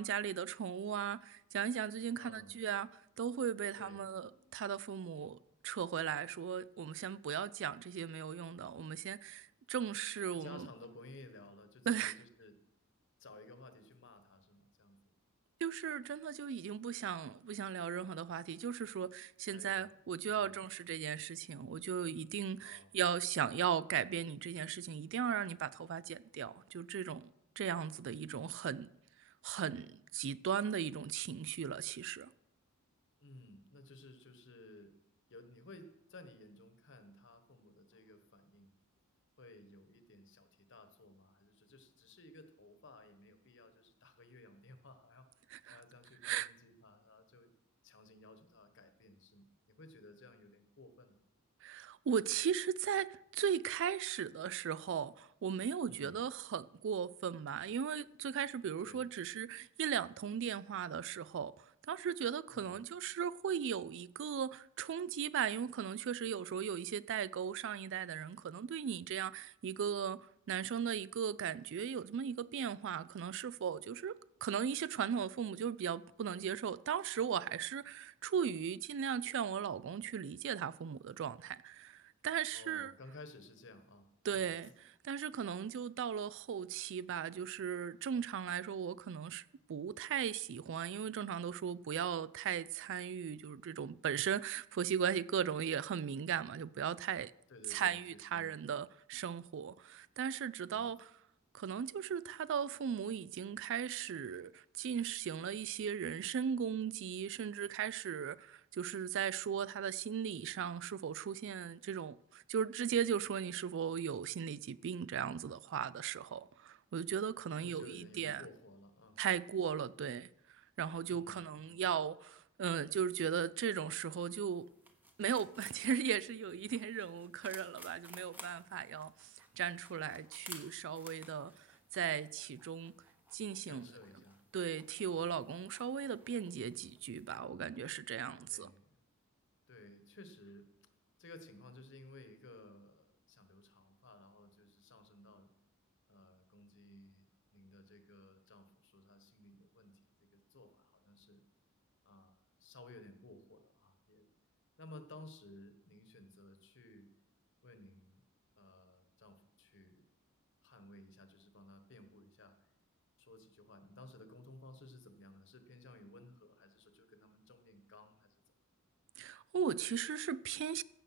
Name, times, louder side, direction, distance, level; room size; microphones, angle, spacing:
voice 1, 0.0-10.7 11.9-12.1 15.6-28.9 29.4-32.3 45.5-45.8 46.2-46.5 51.6-82.9 84.2-97.3 97.7-101.0 101.5-118.4 119.2-120.3 120.8-124.7 125.2-129.3 129.5-131.6 131.9-133.0 133.3-133.9 134.5-138.7 169.2-170.8, right 8 dB, 60° right, 0.3 m, -37 dB
voice 2, 2.2-2.6 3.7-4.6 10.3-12.6 13.2-15.0 19.5-20.0 20.3-20.6 22.6-22.9 33.2-34.9 35.3-38.7 39.4-45.3 45.7-47.5 47.8-51.2 55.9-56.2 58.8-59.1 62.5-62.8 82.5-84.7 97.5-98.6 100.7-100.9 117.6-119.2 121.1-121.9 133.7-134.4 135.2-135.4 138.5-139.0 139.7-140.7 141.2-145.5 146.1-151.4 152.0-154.3 154.8-157.1 157.6-158.2 158.6-160.1 160.6-162.5 163.2-168.4, left 2 dB, 60° left, 1.2 m, -56 dB
sound 1, 124.5-137.4, right 1 dB, 10° right, 0.9 m, -57 dB
15.5 x 6.6 x 5.9 m
head